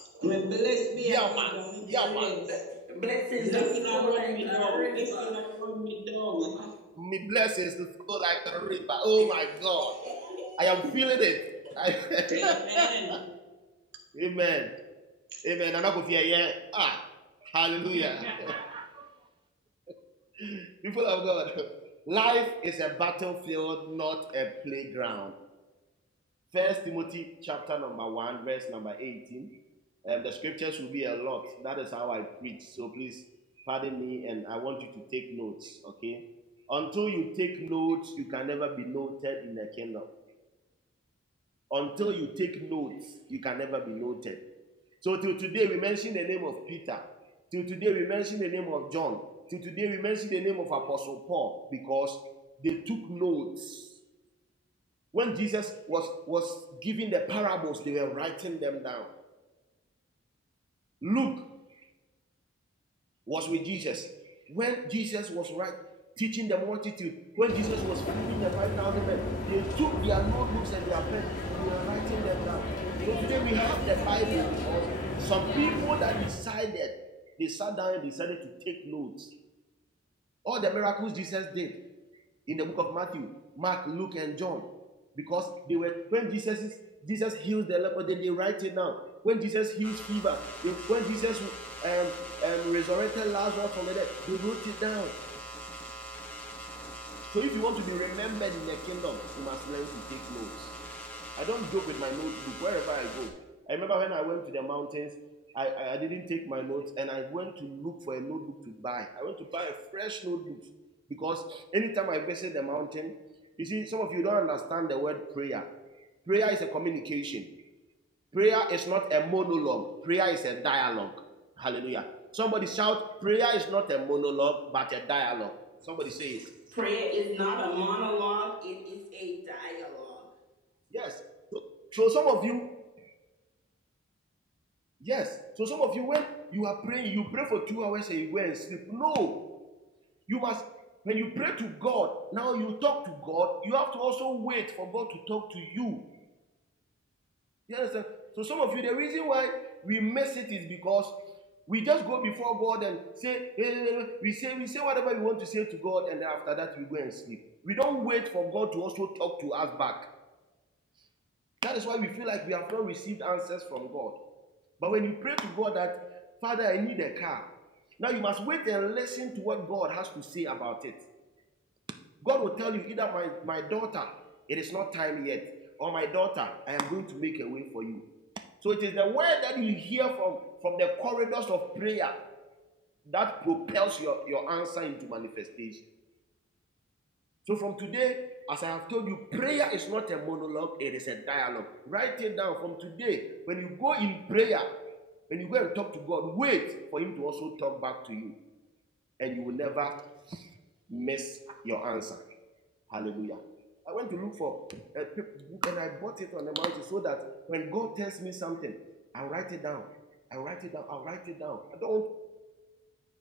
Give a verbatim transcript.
When blessed be yeah, man. Yeah, man. Blessings that flow like a river. Me blessings to flow like a river. Oh my God. I am feeling it. Amen. Amen. Amen. I'm not going to fear yet. Ah. Hallelujah. People of God, life is a battlefield, not a playground. First Timothy chapter number one, verse number eighteen. Um, the scriptures will be a lot. That is how I preach. So please pardon me, and I want you to take notes, okay? Until you take notes, you can never be noted in the kingdom. Until you take notes, you can never be noted. So till today, we mention the name of Peter. Till today, we mention the name of John. Till today, we mention the name of Apostle Paul because they took notes. When Jesus was, was giving the parables, they were writing them down. Luke was with Jesus. When Jesus was right, teaching the multitude, when Jesus was feeding the five thousand men, they took their notebooks and their pen, they were writing them down. So today we have the Bible because some people that decided, they sat down and decided to take notes. All the miracles Jesus did in the book of Matthew, Mark, Luke, and John, because they were when Jesus is, Jesus heals the leper, then they write it down. When Jesus heals fever, they, when Jesus um, um, resurrected Lazarus from the dead, they wrote it down. So if you want to be remembered in the kingdom, you must learn to take notes. I don't joke with my notebook wherever I go. I remember when I went to the mountains, I, I, I didn't take my notes and I went to look for a notebook to buy. I went to buy a fresh notebook because anytime I visit the mountain, you see, some of you don't understand the word prayer. Prayer is a communication. Prayer is not a monologue. Prayer is a dialogue. Hallelujah. Somebody shout, prayer is not a monologue, but a dialogue. Somebody say it. Prayer is not a monologue, it is a dialogue. Yes. So, so some of you, yes. So some of you, when you are praying, you pray for two hours and you go and sleep. No. You must, when you pray to God, now you talk to God, you have to also wait for God to talk to you. You understand? So some of you, the reason why we miss it is because we just go before God and say, eh, we say, we say whatever we want to say to God, and then after that we go and sleep. We don't wait for God to also talk to us back. That is why we feel like we have not received answers from God. But when you pray to God that, Father, I need a car, now you must wait and listen to what God has to say about it. God will tell you either my, my daughter, it is not time yet, or my daughter, I am going to make a way for you. So it is the word that you hear from, from the corridors of prayer that propels your, your answer into manifestation. So from today, as I have told you, prayer is not a monologue, it is a dialogue. Write it down. From today, when you go in prayer, when you go and talk to God, wait for him to also talk back to you. And you will never miss your answer. Hallelujah. I went to look for a book and I bought it on the mountain so that when God tells me something, I'll write it down. I'll write it down. I'll write it down. I don't.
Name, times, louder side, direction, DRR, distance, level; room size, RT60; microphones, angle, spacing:
voice 1, 0.2-2.4 3.4-6.7 12.3-13.2, right 1 dB, 60° right, 0 dB, 1.5 m, -31 dB
voice 2, 1.1-1.6 1.9-2.3 7.0-9.9 10.6-11.4 11.8-13.2 14.1-14.7 15.4-17.1 17.4-19.1 20.3-21.7 22.1-25.3 26.5-29.5 30.0-33.2 33.6-36.3 36.7-40.1 41.7-44.4 45.0-47.1 47.5-49.2 49.5-52.2 52.6-53.9 55.1-59.1 61.0-61.4 63.3-64.1 64.5-65.8 66.2-72.7 73.0-74.9 75.2-77.0 77.4-79.3 80.4-81.8 82.5-84.7 85.2-86.8 87.0-95.1 97.3-100.7 101.4-103.3 103.7-105.1 105.5-110.6 111.1-113.1 113.6-115.7 116.3-117.5 118.3-121.1 121.6-125.5 125.8-126.5 130.9-131.2 131.5-131.6 131.9-132.6 135.0-139.4 140.3-140.7 141.0-146.0 147.7-148.1 148.4-151.2 151.7-157.4 157.6-160.1 161.6-164.2 164.8-166.0 166.4-167.5 168.0-170.9 172.2-174.2 174.5-175.5 175.8-178.0 178.4-182.2 183.1-185.8 187.5-194.8 195.3-198.3 199.2-200.0 200.3-200.5 200.9-202.2 202.9-203.4 203.9-208.8 209.1-209.9 210.3-212.1, right 3 dB, 25° right, 8 dB, 0.3 m, -31 dB
voice 3, 2.9-5.4 9.2-9.4 9.8-10.7 126.2-126.3 126.7-130.3, left 1 dB, 40° right, -1 dB, 1.6 m, -33 dB
sound 1, 67.5-76.3, left 1 dB, 40° left, 1.3 m, -32 dB
sound 2, 89.8-103.3, equal, 10° left, 0.8 m, -43 dB
13.5 x 5.0 x 2.7 m, 1.2 s
head